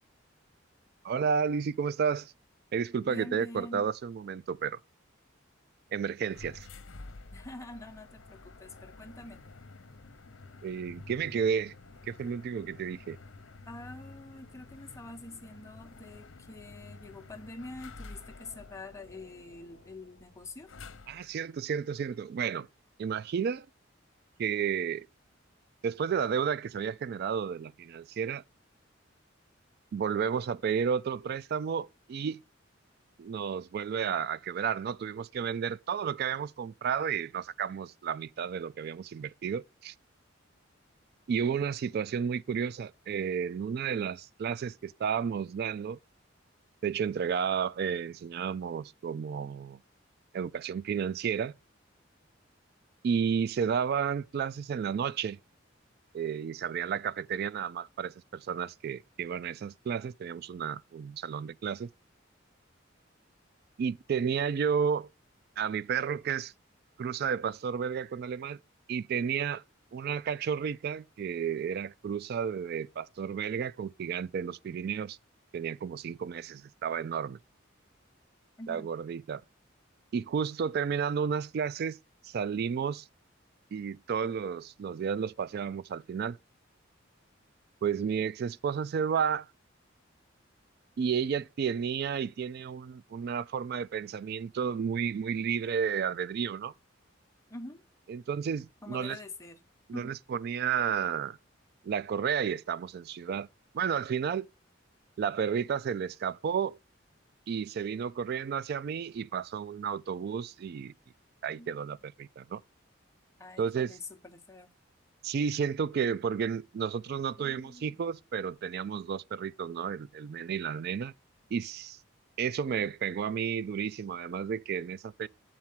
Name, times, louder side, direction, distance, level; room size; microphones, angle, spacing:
voice 1, 1.0-2.3 2.7-4.8 5.9-6.7 10.6-11.7 12.1-13.2 21.1-22.7 23.0-23.7 24.4-25.1 25.8-28.4 29.9-32.4 33.2-39.9 41.3-46.0 46.8-49.8 50.3-51.5 53.0-55.4 56.1-61.9 63.8-65.1 65.6-66.5 67.0-68.6 68.9-69.6 69.9-75.2 75.5-77.4 78.7-79.4 80.1-82.0 82.3-83.1 83.7-86.4 87.8-89.5 91.0-96.7 98.1-99.2 99.9-101.4 101.8-103.5 103.7-104.5 105.2-106.8 107.5-110.9 111.4-112.6 113.6-114.0 115.2-121.1 121.5-122.0 122.4-125.3, right 7 dB, 55° right, 0.3 m, -32 dB
voice 2, 3.0-3.9 7.3-9.4 13.6-20.7 78.6-78.9 97.5-97.8 98.8-99.6 99.9-100.2 111.5-112.0 113.4-114.7 117.4-118.0, left 2 dB, 15° left, 0.9 m, -46 dB
Elevator Sound Effect Stereo, 6.3-21.4, left 3 dB, 80° left, 0.8 m, -50 dB
7.5 x 4.6 x 5.5 m
head